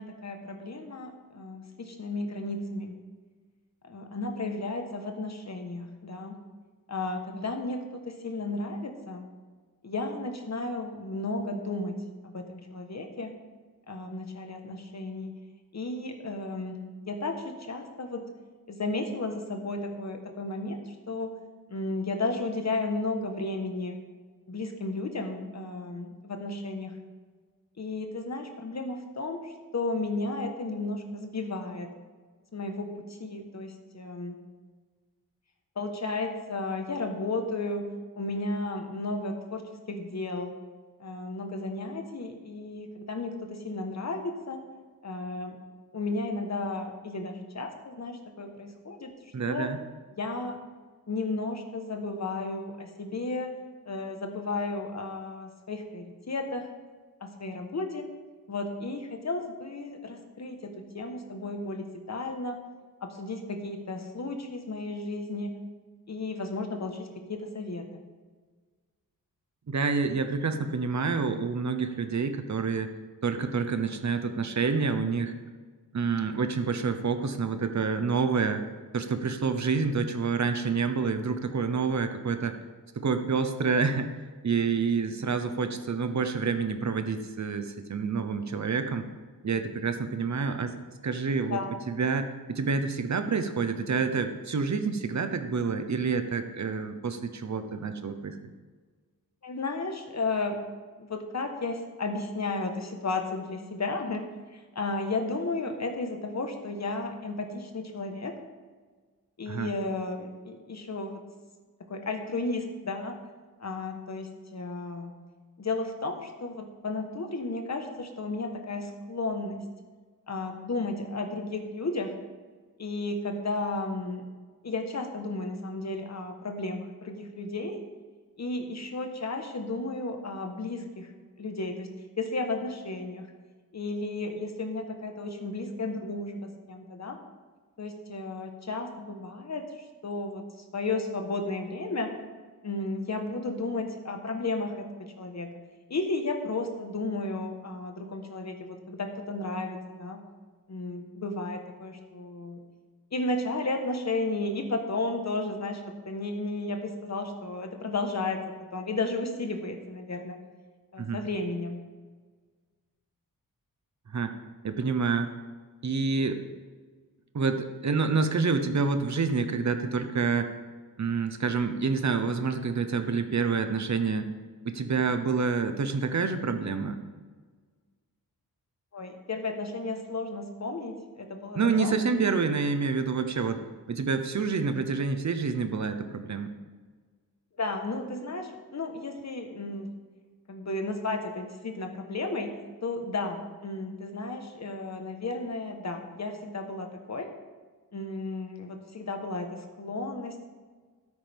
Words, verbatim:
Такая проблема, а, с личными границами. Э, она проявляется в отношениях, да. А, когда мне кто-то сильно нравится, я начинаю много думать об этом человеке, а, в начале отношений. И, эм, я также часто вот заметила за собой такой такой момент, что, м, я даже уделяю много времени близким людям, ам, в отношениях. И ты знаешь, проблема в том, что меня это немножко сбивает с моего пути. То есть, эм получается, я работаю, у меня много творческих дел, э, много занятий, и когда мне кто-то сильно нравится, э, у меня иногда или даже часто, знаешь, такое происходит, что Да-да. я немножко забываю о себе, э, забываю о своих приоритетах, о своей работе. Вот, и хотелось бы раскрыть эту тему с тобой более детально, обсудить какие-то случаи из моей жизни и, возможно, получить какие-то советы. Да, я я прекрасно понимаю, у многих людей, которые только-только начинают отношения, у них, м, очень большой фокус на вот это новое, то, что пришло в жизнь, то, чего раньше не было, и вдруг такое новое, какое-то всё такое пестрое, и и сразу хочется, ну, больше времени проводить с с этим новым человеком. Я это прекрасно понимаю. А с скажи, вот у Да. тебя у тебя это всегда происходит? У тебя это всю жизнь всегда так было или это, э, после чего-то начало происходить? Ты знаешь, э, вот как я с объясняю эту ситуацию для себя, а, я думаю, это из-за того, что я эмпатичный человек и, Ага. э, и еще вот с такой альтруист, да. А, то есть, а, дело в том, что вот по натуре мне кажется, что у меня такая склонность, а, думать о других людях. И когда, м, я часто думаю на самом деле о проблемах других людей, и еще чаще думаю о близких людей. То есть если я в отношениях или если у меня какая-то очень близкая дружба с кем-то, да. То есть, э, часто бывает, что вот в свое свободное время, м, я буду думать о проблемах этого человека. Или я просто думаю о другом человеке, вот когда кто-то нравится, да. М, бывает такое, что и в начале отношений, и потом тоже, знаешь, вот это не не я бы сказала, что это продолжается потом и даже усиливается, наверно, э, со Мгм. временем. Ага, я понимаю. И вот, э, но но скажи, у тебя вот в жизни, когда ты только, м, скажем, я не знаю, возможно, когда у тебя были первые отношения, у тебя была точно такая же проблема? Ой, первые отношения сложно вспомнить, это было Ну, не давно. совсем первые, но я имею в виду вообще вот у тебя всю жизнь, на протяжении всей жизни была эта проблема? Да, ну, ты знаешь, ну, если, м, как бы назвать это действительно проблемой, то да. М, ты знаешь, э, наверное, да, я всегда была такой. М, вот всегда была эта склонность.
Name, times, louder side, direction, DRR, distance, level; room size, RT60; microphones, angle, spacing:
voice 1, 0.0-2.9 3.8-6.4 6.9-9.3 9.8-12.0 12.2-13.3 13.9-15.3 15.7-18.2 18.7-21.3 21.7-24.0 24.5-26.9 27.8-31.9 32.5-34.4 35.8-37.9 38.1-39.6 39.9-40.5 41.0-44.6 45.0-45.6 45.9-49.1 49.5-49.7 50.1-50.6 51.1-53.5 53.9-56.7 57.2-58.1 58.5-62.6 63.0-65.6 66.1-68.1 91.5-91.8 99.4-100.6 101.0-104.2 104.5-108.4 109.4-111.2 111.9-113.2 113.6-115.1 115.6-119.6 120.3-122.1 122.8-124.2 124.6-127.8 128.4-131.1 131.4-131.9 132.2-133.3 133.7-137.2 137.8-140.4 140.7-142.1 142.6-145.5 145.9-150.2 150.7-152.6 153.1-158.4 158.7-160.4 160.9-161.8 178.9-182.0 187.6-189.9 190.5-192.5 192.8-197.3 197.9-200.5, left 2 dB, 45° left, 5 dB, 1.3 m, -33 dB
voice 2, 49.3-49.8 69.7-72.9 73.2-75.3 75.9-78.6 78.9-82.6 83.0-84.1 84.4-89.1 89.4-90.7 91.0-91.6 91.9-98.4 109.5-109.7 161.0-161.2 164.1-164.4 164.6-165.3 165.8-166.4 167.3-170.5 171.0-174.3 174.6-177.0 181.5-183.6 183.9-186.5, right 5 dB, 50° right, 8 dB, 0.9 m, -28 dB
13.0 x 9.6 x 3.6 m, 1.4 s
wide cardioid pair, 130°, 36 cm